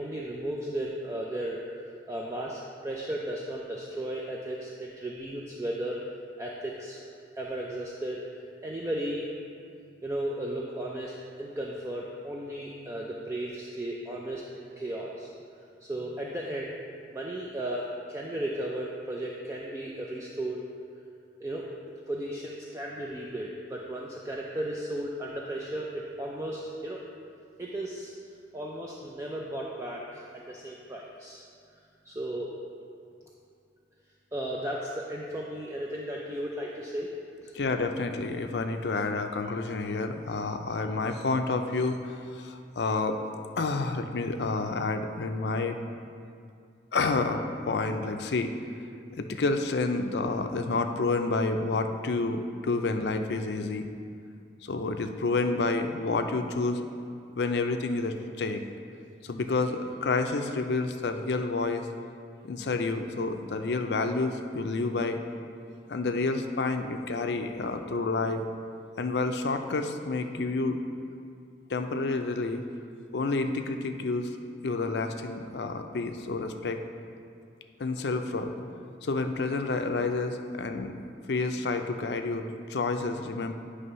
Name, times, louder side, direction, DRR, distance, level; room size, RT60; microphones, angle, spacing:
voice 1, 0.0-6.0 6.4-7.0 7.4-8.2 8.6-9.3 10.0-15.3 15.8-16.8 17.1-20.6 21.4-21.7 22.1-27.0 27.6-28.1 28.5-31.4 32.1-32.5 34.3-37.2 37.4-37.6, right 1 dB, 15° right, -3 dB, 0.4 m, -35 dB
voice 2, 37.5-43.2 43.6-45.8 46.9-48.5 49.1-53.9 54.6-56.8 57.4-58.6 59.2-61.9 62.4-65.2 65.9-68.4 69.0-70.8 71.7-72.6 73.1-74.3 74.6-76.8 77.8-78.5 79.0-81.0 81.3-83.5, left 3 dB, 65° left, 6 dB, 0.5 m, -29 dB
9.3 x 3.4 x 5.4 m, 2.4 s
head